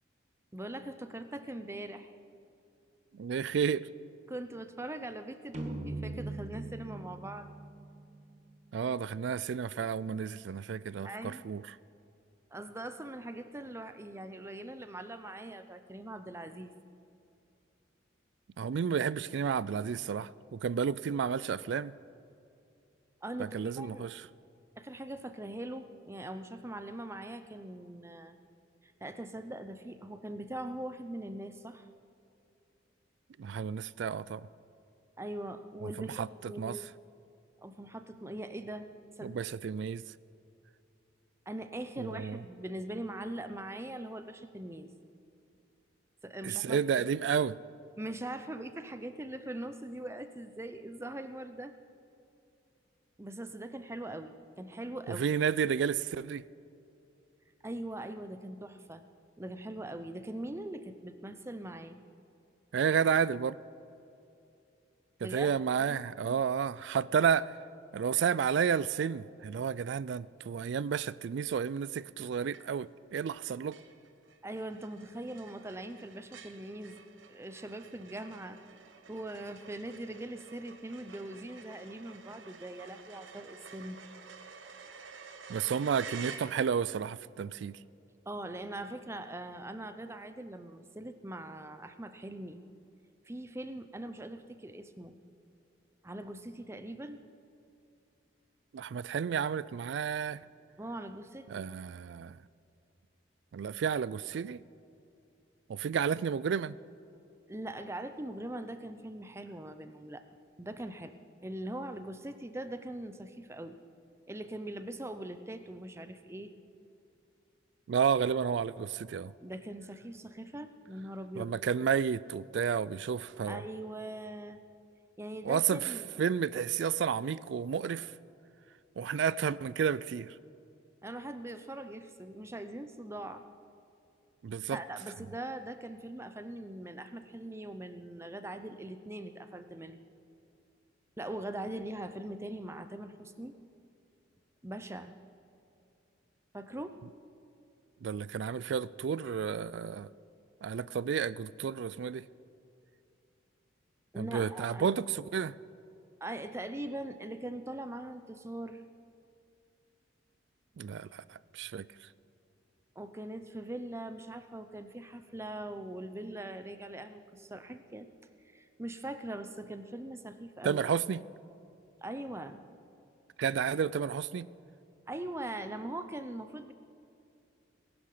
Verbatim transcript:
بقولك افتكرتك امبارح. ايه خير؟ كنت بتفرج على بيت الروبي، فاكر دخلنا السينما مع بعض؟ اه، دخلناها السينما فعلا اول ما نزلت، انا فاكر اه في اي. كارفور. قصدي اصلا من الحاجات اللي يعني القليله اللي معلقه معايا بتاع كريم عبد العزيز. هو مين ما بيحبش كريم عبد العزيز صراحه؟ وكان بقاله كتير ما عملش افلام، انا فكان لازم تقريبا نخش. اخر حاجه فاكراها له يعني، او مش عارفه معلمه معايا، كان لا تصدق ده فيه، هو كان بتاعه، هو واحد من الناس، صح؟ حلو الناس بتاعه، اه طبعا. ايوه، وفي والباشا محطه تلميذ. مصر. او في محطه م... يا ايه ده، تصدق؟ وباشا تلميذ. انا اخر واحد و بالنسبه لي معلق معايا اللي هو الباشا تلميذ. س- مش السير ده عارفه. قديم قوي. مش عارفة بقية الحاجات اللي في النص دي وقعت ازاي، الزهايمر ده. بس بس ده كان حلو قوي، كان حلو قوي. وفي نادي الرجال السري. ايوه ايوه، ده كان تحفة. ده كان حلو قوي. ده كان مين اللي كانت بتمثل معاه؟ هي غادة عادل برضه. كانت هي بجد؟ معاه، اه اه حتى انا لو صعب عليا السن، اللي هو يا جدعان ده انتوا ايام باشا التلميذ وايام الناس دي كنتوا صغيرين قوي، ايه اللي حصل لكم؟ ايوه، انت متخيل هم طالعين في الباشا تلميذ، شباب في الجامعة، وفي نادي رجال السري اتنين متجوزين زهقانين من بعض، ده يا لهوي على فرق السن. بس هما كميتهم حلوه قوي صراحه في التمثيل. اه، لان على فكره آه، انا غادة عادل لما مثلت مع احمد حلمي في فيلم انا مش قادره افتكر اسمه، على جثتي تقريبا. احمد حلمي عملت معاه. اه، على جثتي. آه. لا، في على جثتي، وفي جعلتني مجرما. لا، جعلتني مجرما ده كان فيلم حلو ما بينهم، لا ده كان حلو. اللي هو على جثتي ده ده كان سخيف قوي، اللي كان بيلبسها اوبليتات ومش عارف ايه. اه غالبا هو على جثتي اه. ده كان سخيف سخيفه يا نهار ابيض. لما كان ميت وبتاع وبيشوفها. ايوه، يعني ده واصلا فيلم. فيلم تحسيه اصلا عميق ومقرف، واحنا اتفهم من كده بكتير. انا حد بيتفرج يفصل، مش عايزين صداع. لا لا، بالظبط. بس ده ده كان فيلم قفلني من احمد حلمي ومن غادة عادل، الاتنين اتقفلت منه. لا، وغادة عادل ليها فيلم تاني مع تامر حسني، بشع، فاكره؟ ده اللي كان عامل فيها دكتور آه علاج طبيعي، دكتور اسمه ايه دي؟ لا، بتاع بوتوكس وكده. آه، تقريبا اللي كان طالع معاها انتصار. لا لا لا مش فاكر. وكانت في فيلا مش عارفة، وكان في حفلة والفيلا رجع لقاها مكسرة حاجة كده. مش فاكرة، بس كان فيلم سخيف تامر قوي. حسني. أيوة. غادة عادل وتامر حسني. أيوة، لما هو كان المفروض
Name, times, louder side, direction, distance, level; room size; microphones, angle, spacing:
voice 1, 0.5-2.1 4.3-7.5 11.0-11.5 12.5-16.7 23.2-24.0 24.8-28.4 28.8-31.9 35.2-36.9 37.6-38.9 39.2-39.4 41.5-44.9 46.2-47.0 48.0-51.7 53.2-55.2 57.6-59.0 59.4-62.0 65.2-65.5 65.8-66.4 74.4-77.0 77.3-78.6 79.1-84.0 88.3-92.6 93.3-95.2 96.0-97.2 100.8-101.7 107.5-110.2 110.6-111.1 111.4-113.8 114.3-116.5 119.4-121.5 123.5-124.6 125.2-126.1 131.0-133.4 134.7-140.0 141.2-143.5 144.6-145.1 146.5-147.0 154.1-154.9 156.2-158.8 163.0-168.1 168.5-170.8 172.0-172.6 175.1-176.7, right 1 dB, 15° right, 0.6 m, -41 dB
voice 2, 3.1-3.9 8.7-11.6 18.6-21.9 23.4-24.2 33.4-34.5 35.8-36.8 39.2-40.0 42.0-42.4 46.4-47.6 55.1-56.4 62.7-63.6 65.2-67.6 67.9-73.8 85.5-87.8 98.7-100.4 101.5-102.4 103.5-104.6 105.7-106.7 117.9-119.3 121.4-123.6 125.4-125.9 126.2-128.1 129.0-130.4 134.4-134.8 148.0-150.1 150.6-152.3 154.2-155.5 160.8-161.9 170.6-171.2 173.4-174.5, right 7 dB, 65° right, 0.3 m, -31 dB
sound 1, 5.5-9.0, right 2 dB, 40° right, 1.1 m, -41 dB
sound 2, 72.5-73.0 73.3-73.4 73.7-87.0, right 5 dB, 80° right, 1.0 m, -50 dB
19.0 x 11.5 x 5.0 m
head